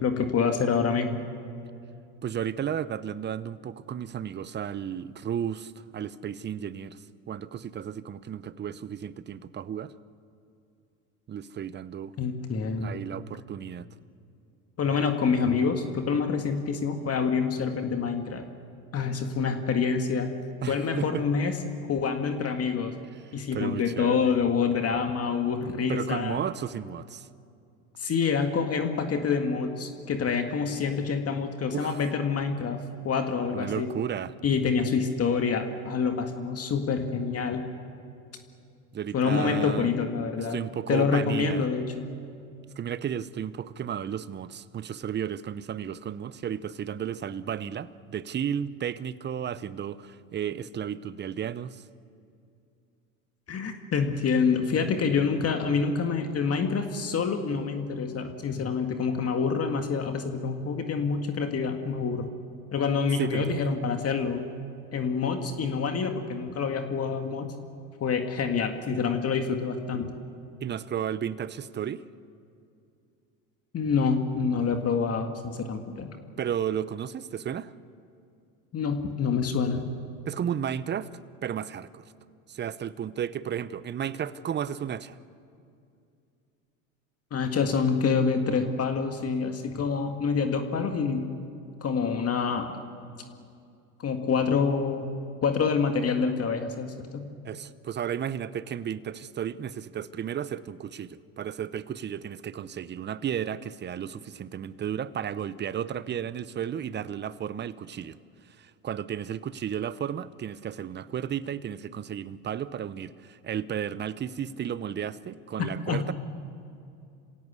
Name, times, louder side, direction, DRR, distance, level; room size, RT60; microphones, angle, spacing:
voice 1, 0.0-1.2 12.2-13.0 14.8-18.5 18.9-20.3 20.7-21.5 21.9-22.9 23.3-26.4 28.0-33.9 34.4-37.6 39.1-40.6 40.9-42.1 53.5-62.3 62.7-64.5 64.9-67.5 68.0-70.1 73.7-76.2 78.7-79.9 87.3-91.3 91.8-92.8 94.0-95.1 95.4-97.3 115.9-116.1, left 5 dB, 35° left, 6 dB, 1.9 m, -27 dB
voice 2, 2.2-7.0 7.3-9.9 11.3-12.1 12.8-13.9 20.6-21.2 23.2-24.3 25.9-27.3 31.7-32.0 33.5-34.3 38.9-39.9 40.4-41.6 42.8-51.8 63.2-63.7 70.6-72.0 76.4-77.7 80.3-81.1 81.4-82.0 82.5-85.2 97.4-108.2 108.5-116.1, right 9 dB, 25° right, 17 dB, 0.7 m, -33 dB
26.5 x 17.0 x 8.3 m, 2.5 s
hypercardioid pair, 85°, 42 cm